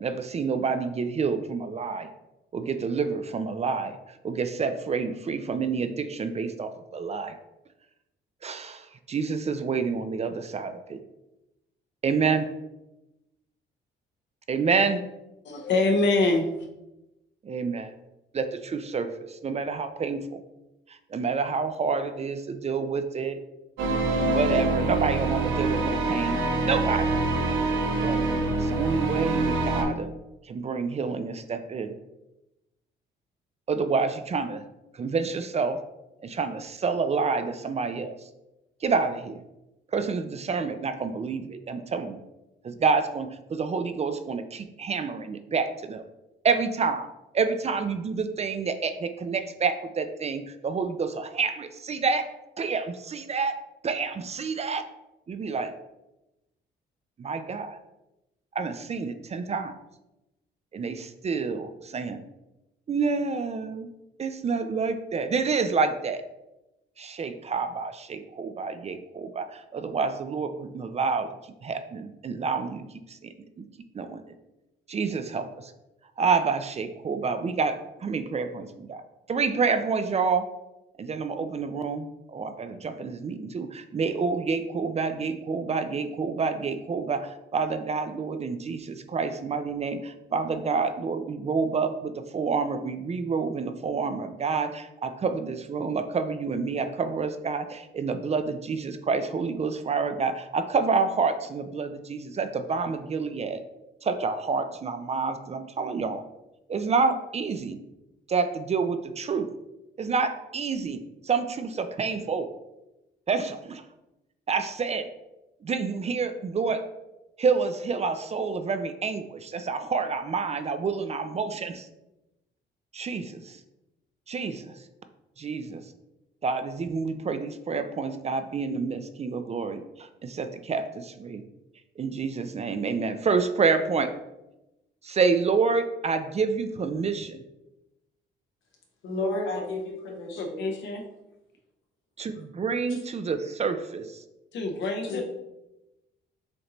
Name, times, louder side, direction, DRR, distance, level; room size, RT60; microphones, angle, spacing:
voice 1, 0.0-2.1 2.5-7.4 8.4-11.0 12.0-12.5 14.5-15.0 17.4-17.9 18.3-20.4 20.9-23.4 24.1-27.2 28.0-28.2 28.5-30.1 30.4-31.9 33.7-34.6 34.9-35.8 36.2-38.3 38.8-39.4 39.9-42.2 42.6-46.0 46.4-54.9 55.3-55.7 57.2-57.8 58.5-59.8 60.7-62.2 62.9-63.9 64.2-66.2 67.0-71.3 71.6-73.7 73.9-74.2 74.9-75.7 76.2-80.5 81.0-103.6 104.0-106.2 106.7-107.8 108.3-109.5 110.0-112.5 113.3-113.8 114.5-115.1 115.6-116.8 117.4-121.9 122.9-123.6 124.3-124.7 125.4-125.8 126.4-131.4 132.0-134.1 135.0-137.4 142.2-144.2, right 5 dB, 35° right, 9 dB, 0.4 m, -28 dB
voice 2, 15.5-16.4 140.4-141.0 144.5-145.2, left 2 dB, 65° left, 2 dB, 0.9 m, -25 dB
sound 1, 23.8-29.8, right 3 dB, 80° right, 0.8 m, -25 dB
voice 3, 139.0-140.6 145.0-145.2, left 2 dB, 85° left, -1 dB, 1.3 m, -32 dB
6.6 x 2.6 x 3.0 m, 0.95 s
cardioid pair, 90°, 20 cm